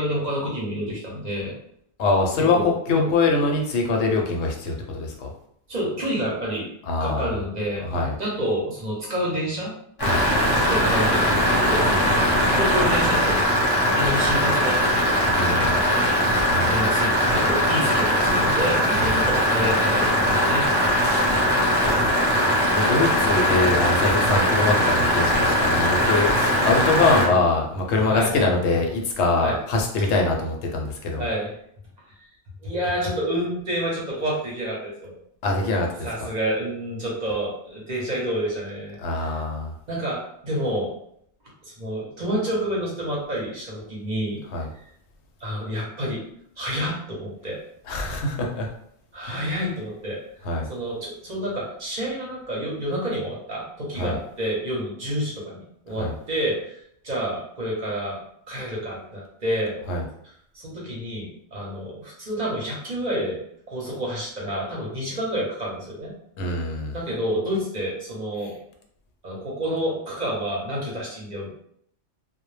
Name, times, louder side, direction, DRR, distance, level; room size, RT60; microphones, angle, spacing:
voice 1, 0.0-1.5 2.4-3.1 5.7-6.7 7.0-9.7 10.3-15.0 15.3-16.2 16.6-20.6 27.3-27.4 28.1-28.4 29.4-29.6 31.2-31.5 32.2-32.3 32.6-35.2 36.0-39.4 39.9-40.9 41.6-44.4 44.8-44.9 45.4-46.3 46.6-47.6 49.1-58.2 58.5-59.8 60.5-66.1 66.9-68.5 69.2-71.5, equal, 45° right, -4 dB, 0.7 m, -29 dB
voice 2, 2.0-5.3 6.9-7.2 7.8-8.1 10.1-10.2 15.3-15.7 16.5-16.7 19.0-19.1 21.1-21.3 22.7-31.2 35.4-36.1 39.0-39.7 44.5-44.7 47.9-48.7 49.3-49.5 50.5-50.7 54.0-54.1 56.0-56.1 59.9-60.0 66.4-67.0, left 3 dB, 75° left, 1 dB, 0.8 m, -23 dB
sound 1, 10.0-27.3, equal, 25° left, 0.7 m, -20 dB
2.1 x 2.1 x 3.1 m, 0.68 s
omnidirectional pair, 1.2 m